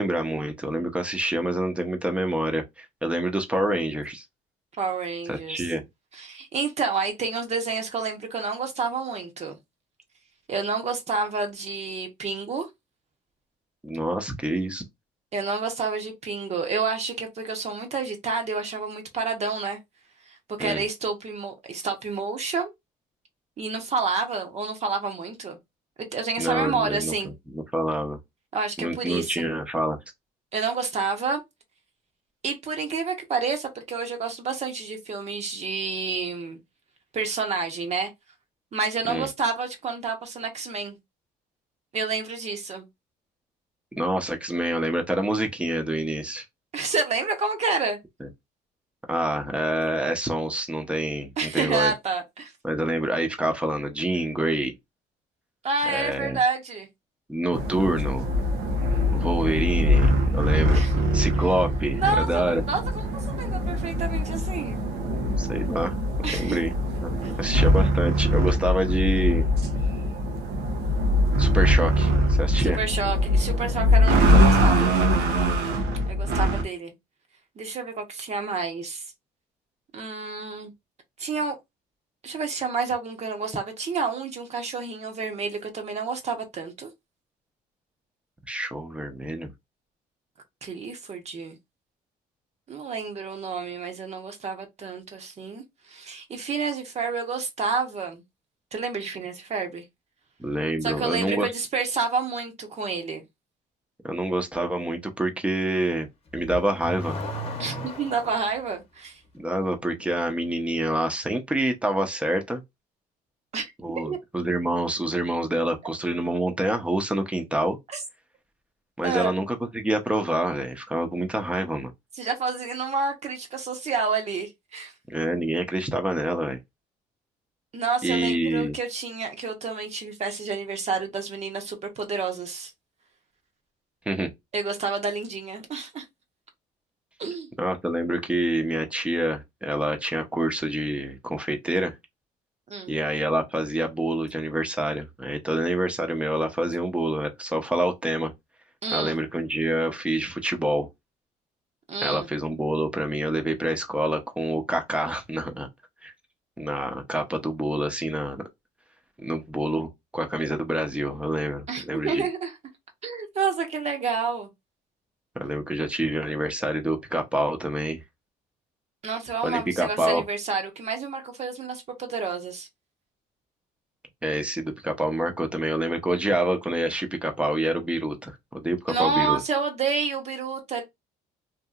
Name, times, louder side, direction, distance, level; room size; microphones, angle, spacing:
voice 1, 0.0-4.2 5.3-5.8 13.8-14.8 20.6-20.8 26.4-28.2 28.8-30.0 39.0-39.3 43.9-46.4 48.2-48.3 49.1-51.9 52.6-54.7 55.9-56.4 57.3-58.3 59.1-60.8 61.1-62.6 65.4-66.0 66.3-66.7 67.0-67.1 67.4-69.5 71.4-72.8 88.5-89.5 100.4-101.5 104.0-106.1 106.3-107.2 109.3-112.6 113.8-117.8 119.0-121.9 125.1-126.6 128.0-128.8 134.1-134.3 137.6-141.9 142.9-148.3 148.9-150.9 152.0-155.7 156.0-156.1 156.6-158.4 159.2-162.3 165.4-168.0 169.4-170.2 174.2-179.4, right 1 dB, 5° right, 0.7 m, -27 dB
voice 2, 4.8-5.6 6.1-9.6 10.5-12.7 15.3-19.8 20.3-22.7 23.6-25.6 26.0-27.3 28.5-29.5 30.5-31.4 32.4-36.6 37.1-38.1 38.7-41.0 41.9-42.9 46.7-48.0 51.4-52.5 55.6-56.9 60.7-60.9 61.4-61.5 61.9-64.8 66.2-66.6 67.2-67.3 72.6-75.0 76.1-76.9 77.6-79.0 79.9-80.7 81.2-81.6 82.2-86.9 90.6-91.6 92.7-98.2 98.7-99.8 100.8-103.2 107.6-109.2 113.5-113.7 114.0-114.2 119.0-119.3 122.2-124.9 127.7-132.7 134.5-136.0 137.2-137.5 142.7-142.9 148.8-149.2 151.9-152.3 161.7-162.6 163.0-164.5 169.0-172.7 178.9-180.8, right 4 dB, 40° right, 0.9 m, -29 dB
sound 1, 57.5-76.6, equal, 85° right, 0.8 m, -22 dB
Car / Accelerating revving vroom, 106.3-108.5, left 1 dB, 35° left, 0.9 m, -34 dB
2.8 x 2.6 x 2.4 m
cardioid pair, 110°, 17 cm